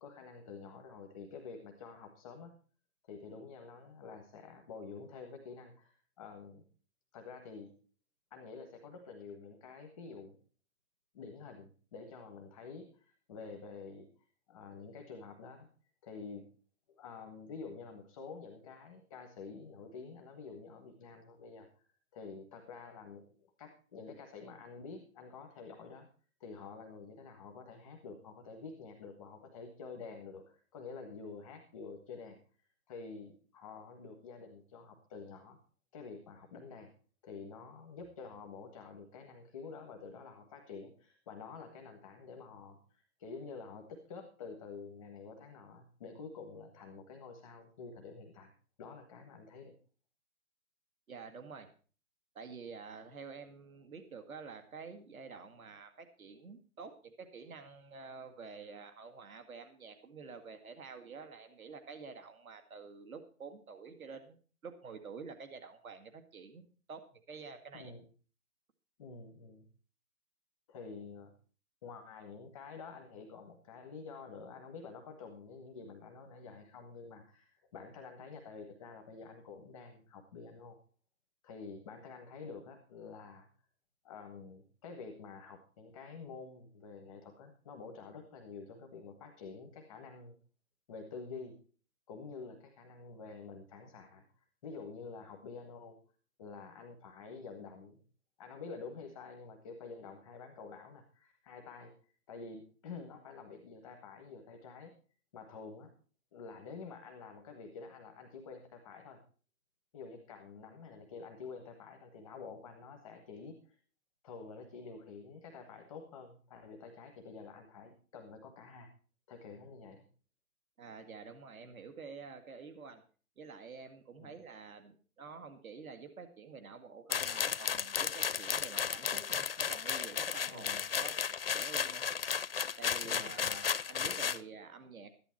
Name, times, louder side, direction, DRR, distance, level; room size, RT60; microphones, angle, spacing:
voice 1, 0.0-2.6 3.1-6.6 7.1-7.7 8.3-10.4 11.1-14.1 14.5-15.7 16.0-16.4 16.9-21.8 22.1-26.1 26.4-32.4 32.9-35.6 35.9-36.9 37.2-48.5 48.8-49.8 67.7-68.0 69.0-69.6 70.7-71.3 71.8-80.8 81.4-83.5 84.0-90.4 90.9-91.5 92.1-96.0 96.4-98.0 98.4-104.9 105.3-105.9 106.3-109.2 109.9-113.8 114.2-118.9 119.3-120.0 124.2-124.3 130.5-130.8 133.0-133.6, left 4 dB, ahead, 4 dB, 0.6 m, -49 dB
voice 2, 51.1-51.7 52.3-64.4 64.6-67.9 120.8-123.0 123.4-131.2 131.5-132.0 132.8-135.1, right 5 dB, 70° right, 8 dB, 2.1 m, -49 dB
sound 1, 127.1-134.4, left 7 dB, 45° left, 0.5 m, -34 dB
13.5 x 11.0 x 4.4 m, 0.40 s
hypercardioid pair, 165°, 43 cm